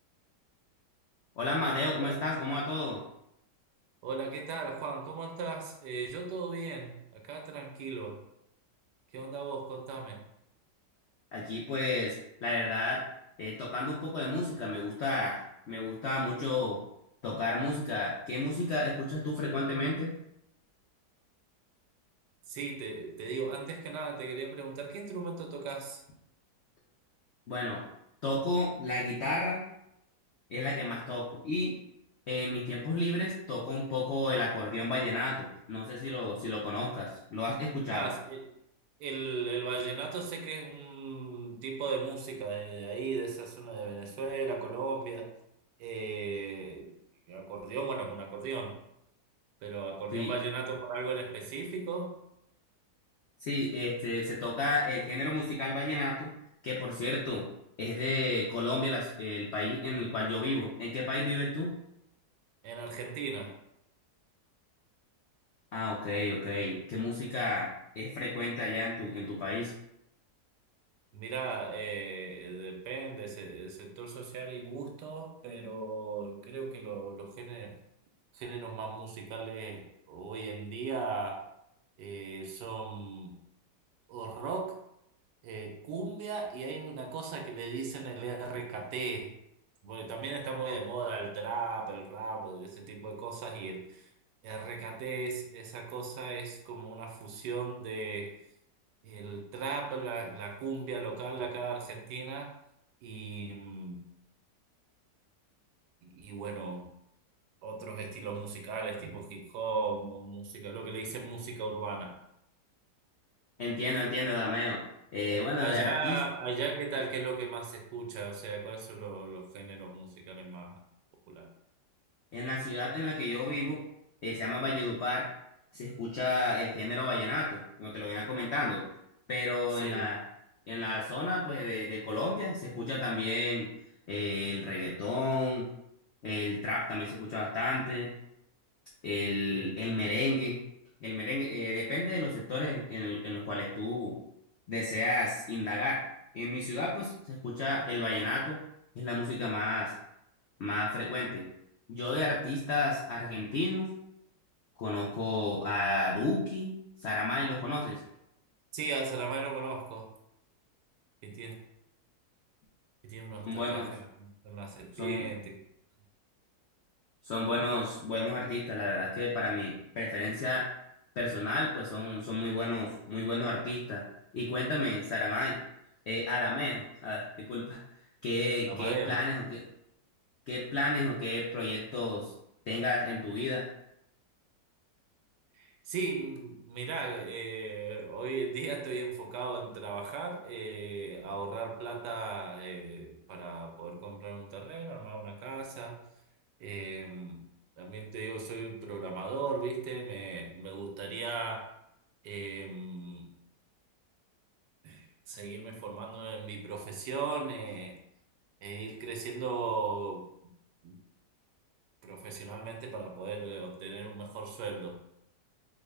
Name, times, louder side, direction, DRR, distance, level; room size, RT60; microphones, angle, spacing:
voice 1, 1.4-3.0 11.3-12.2 12.4-13.0 13.4-16.8 17.2-20.1 27.5-27.8 28.2-29.6 30.5-31.8 32.3-38.1 50.1-50.3 53.4-56.3 56.6-57.5 57.8-61.7 65.7-67.7 67.9-69.7 113.6-114.8 115.1-116.2 122.3-123.8 124.2-125.3 125.7-128.8 129.3-130.2 130.7-133.7 134.1-135.7 136.2-138.1 139.0-140.6 141.0-144.2 144.7-146.0 146.3-148.6 149.0-149.9 150.6-151.5 151.9-153.9 154.8-156.7 157.0-158.0 163.5-163.9 165.0-165.3 167.2-170.7 171.2-174.0 174.3-175.6 176.1-177.8 178.2-179.6 180.5-182.3 182.7-183.6, left 2 dB, 85° left, -3 dB, 0.6 m, -32 dB
voice 2, 4.0-8.2 9.1-10.3 22.5-26.0 37.9-38.5 39.0-45.3 45.8-47.0 47.3-48.8 49.6-52.2 62.6-63.6 71.1-77.8 78.3-81.4 82.0-83.4 84.1-84.8 85.4-89.4 89.8-94.1 94.4-98.4 99.0-102.5 103.0-104.0 106.0-106.9 107.6-112.2 115.3-120.7 121.3-121.5 129.8-130.1 139.5-139.7 158.7-160.1 161.2-161.6 163.0-165.6 178.7-179.2 185.5-196.0 196.6-197.5 197.8-201.7 202.2-203.3 204.8-208.0 208.6-210.2 210.8-211.0 212.0-215.0, right 4 dB, 80° right, 2 dB, 1.2 m, -37 dB
3.7 x 2.2 x 3.2 m, 0.78 s
omnidirectional pair, 1.9 m